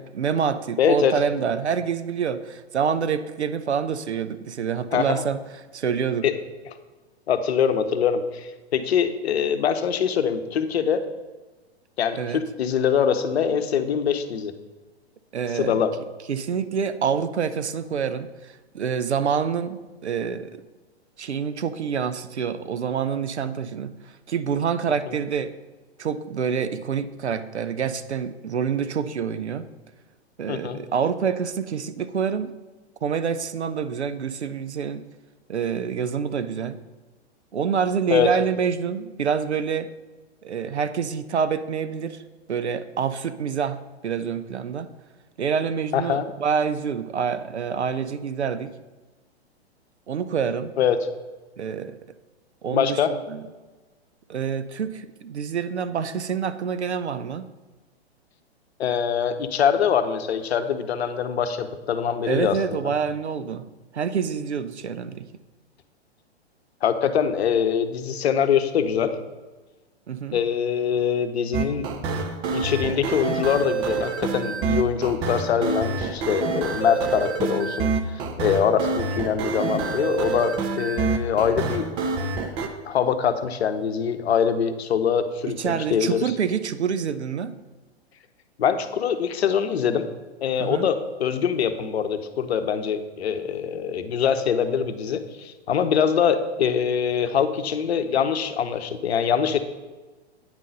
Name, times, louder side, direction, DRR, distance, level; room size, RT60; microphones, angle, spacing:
voice 1, 0.0-5.4 5.7-6.3 12.1-12.4 15.3-15.8 16.3-20.6 21.2-25.5 26.0-29.7 30.4-32.5 33.0-35.0 35.5-36.8 37.5-39.9 40.4-42.2 42.5-44.9 45.4-48.7 50.1-50.7 51.6-52.0 52.6-53.4 54.3-57.4 62.2-63.7 63.9-65.3 70.1-70.4 85.6-87.5 90.6-90.9, right 7 dB, 90° right, 12 dB, 0.6 m, -27 dB
voice 2, 0.8-1.1 4.9-5.2 6.2-6.3 7.3-11.0 12.0-14.5 15.5-15.9 24.9-25.0 30.5-30.8 38.1-38.3 45.9-46.2 50.8-51.0 52.7-53.1 58.8-62.9 66.8-69.2 70.3-71.9 72.5-77.9 78.4-81.9 82.8-86.3 88.6-90.1 90.4-99.6, left 7 dB, 70° left, 9 dB, 0.8 m, -23 dB
sound 1, 71.5-82.7, right 4 dB, 15° right, 0.3 m, -27 dB
8.9 x 3.8 x 5.3 m, 1.2 s
hypercardioid pair, 115°, 33 cm